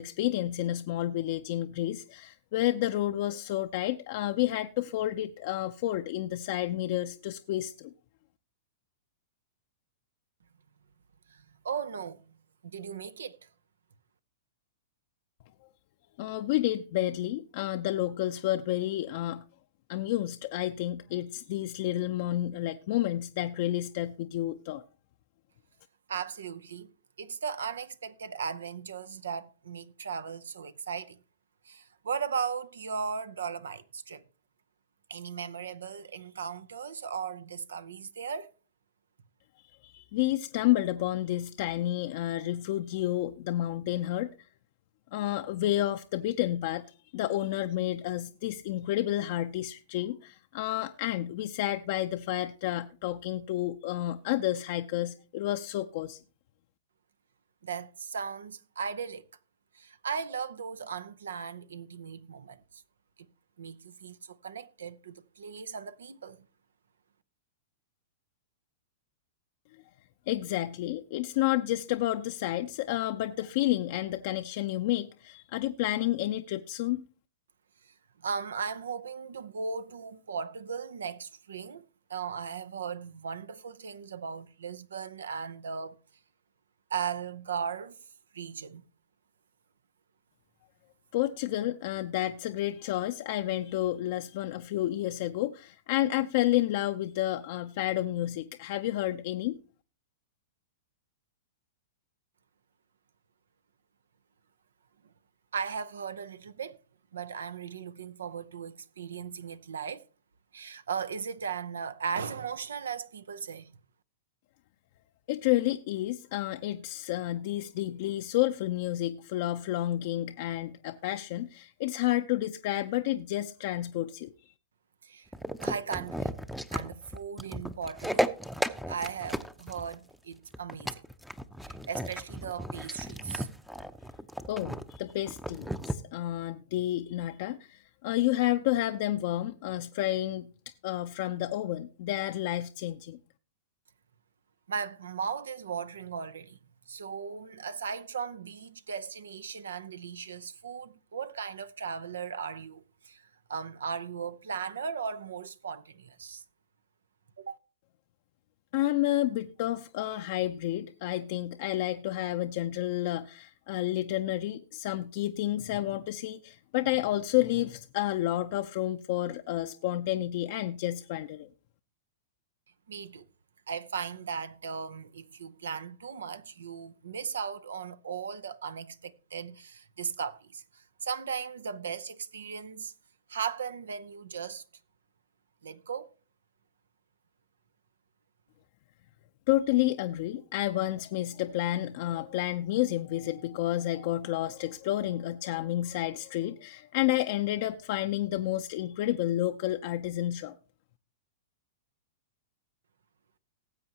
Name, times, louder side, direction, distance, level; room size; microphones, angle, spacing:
voice 1, 0.0-7.9 16.2-19.4 19.9-24.8 39.8-44.5 45.1-46.9 47.1-56.2 70.3-77.0 91.1-99.6 115.3-124.3 134.5-140.5 140.8-143.2 158.7-171.5 189.5-200.5, left 14 dB, 55° left, 0.5 m, -30 dB
voice 2, 11.3-12.4 12.6-13.5 26.1-26.9 27.2-31.2 31.6-34.2 35.1-38.5 57.6-59.3 59.7-62.8 63.6-66.5 78.2-81.8 82.1-86.0 86.9-88.0 88.3-88.8 105.5-106.8 107.1-110.0 110.5-113.7 125.0-125.3 125.6-126.3 126.7-128.3 128.9-131.0 131.7-133.5 144.7-146.6 146.9-156.4 157.4-157.6 172.9-173.2 173.7-182.9 183.3-184.6 185.6-186.1, right 6 dB, 85° right, 0.6 m, -37 dB
sound 1, 125.3-136.0, equal, ahead, 0.6 m, -35 dB
18.5 x 7.7 x 2.9 m
hypercardioid pair, 115°, 0 cm